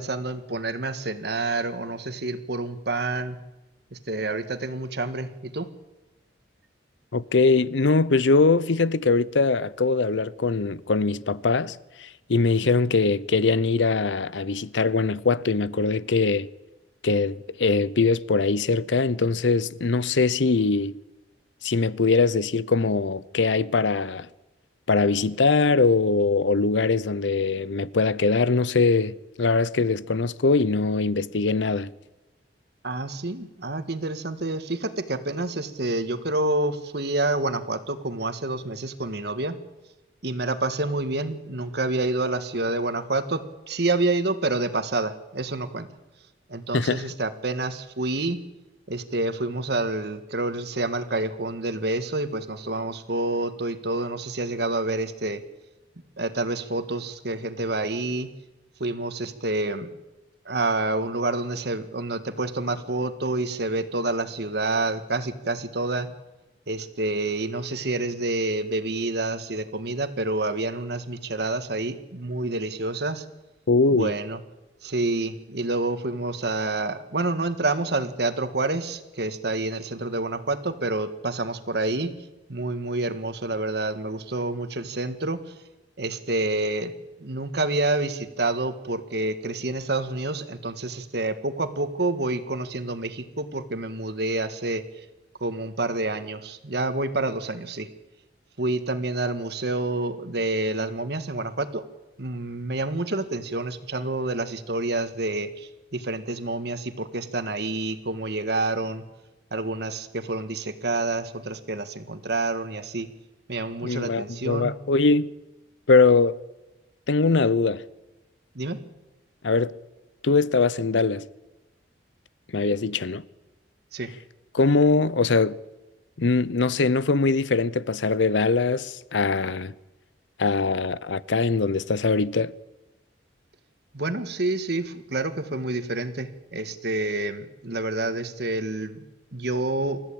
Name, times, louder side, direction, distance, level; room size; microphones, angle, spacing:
voice 1, 0.0-3.4 3.9-5.7 12.6-12.7 32.8-39.6 40.2-45.9 46.5-48.4 48.9-55.4 56.2-58.3 58.8-59.9 60.4-66.1 66.7-73.2 73.9-74.4 74.8-82.1 82.5-85.5 86.0-86.9 87.2-95.0 95.4-97.9 98.6-101.8 102.2-109.0 109.5-113.1 113.5-114.7 118.5-118.8 123.9-124.1 133.9-139.0 139.3-140.0, right 2 dB, 60° right, 1.6 m, -28 dB
voice 2, 7.1-16.5 17.0-21.0 21.6-24.3 24.9-31.9 46.7-47.0 73.7-74.1 113.8-115.3 115.9-116.4 117.1-117.8 119.4-119.7 120.2-121.3 122.5-123.2 124.5-125.6 126.2-129.7 130.4-132.5, left 4 dB, 85° left, 0.7 m, -22 dB
28.5 x 14.0 x 8.7 m
head